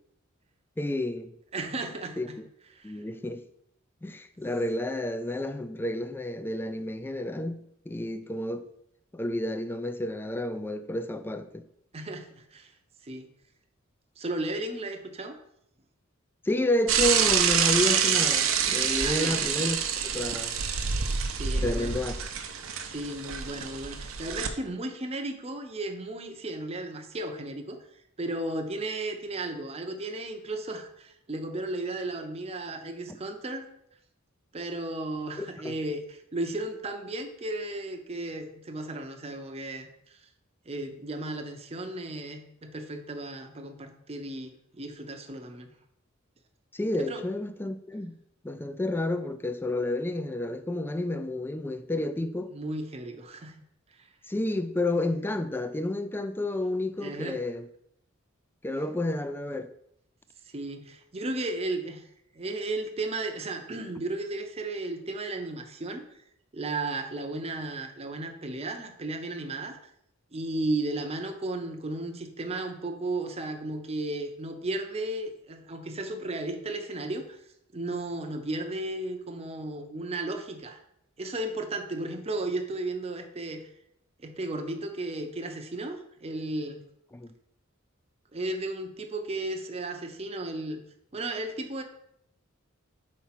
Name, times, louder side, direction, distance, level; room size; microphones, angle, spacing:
voice 1, 0.8-1.3 2.2-2.3 2.8-3.4 4.0-8.7 9.1-11.6 16.4-20.5 21.6-22.1 35.4-35.9 46.7-48.1 48.4-52.5 54.3-57.7 58.6-59.7 87.1-87.3, left 1 dB, 10° left, 0.3 m, -30 dB
voice 2, 1.5-2.4 2.7-3.0 11.9-12.7 13.0-13.3 14.2-15.4 18.8-19.4 21.3-22.0 22.8-27.8 28.2-33.6 34.5-40.2 40.7-45.7 47.0-47.2 52.5-53.6 53.9-54.1 57.0-57.4 60.5-62.1 62.3-66.0 66.5-69.8 70.3-77.4 77.7-80.8 81.2-83.7 84.2-86.8 88.3-90.8 91.1-91.8, right 2 dB, 30° right, 0.7 m, -34 dB
Bicycle / Mechanisms, 16.9-24.5, right 7 dB, 75° right, 0.6 m, -27 dB
4.5 x 4.3 x 5.8 m
head